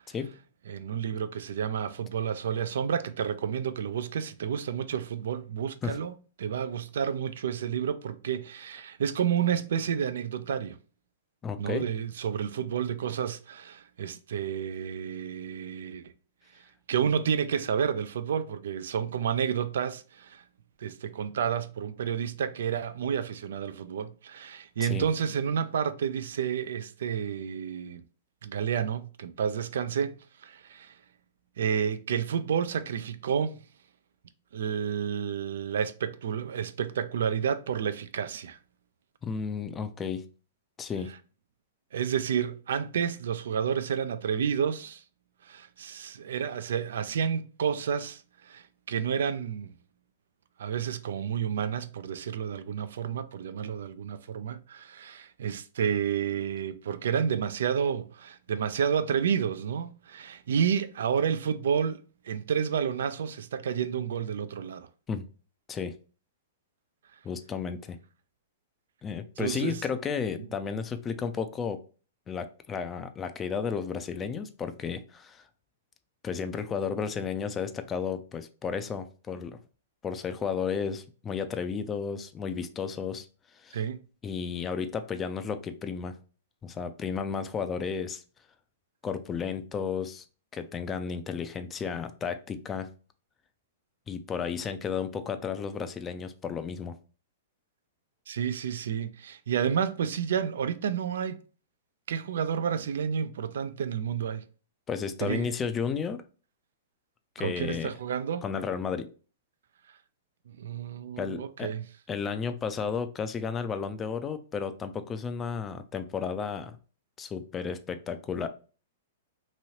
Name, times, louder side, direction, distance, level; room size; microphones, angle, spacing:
voice 1, 0.7-10.8 11.6-16.1 16.9-20.4 20.8-28.0 28.4-30.2 30.4-30.9 31.6-33.6 34.5-38.6 41.9-45.0 45.4-49.7 50.6-64.9 69.4-69.8 70.4-70.5 83.7-84.0 98.3-101.4 102.1-104.4 105.2-105.5 107.4-108.4 110.6-111.8, right 8 dB, 70° right, 0.3 m, -30 dB
voice 2, 11.4-11.9 24.8-25.1 39.2-40.2 40.8-41.1 65.1-65.3 65.7-65.9 67.2-68.0 69.0-71.8 72.3-75.4 76.2-79.6 80.0-83.3 83.6-83.8 84.2-86.2 86.6-88.2 89.0-90.2 90.5-92.9 94.1-97.0 104.9-106.2 107.4-107.9 108.4-109.1 111.2-111.7 112.1-116.8 117.2-118.5, left 6 dB, 20° left, 0.4 m, -33 dB
3.0 x 2.7 x 2.8 m
hypercardioid pair, 115°, 0 cm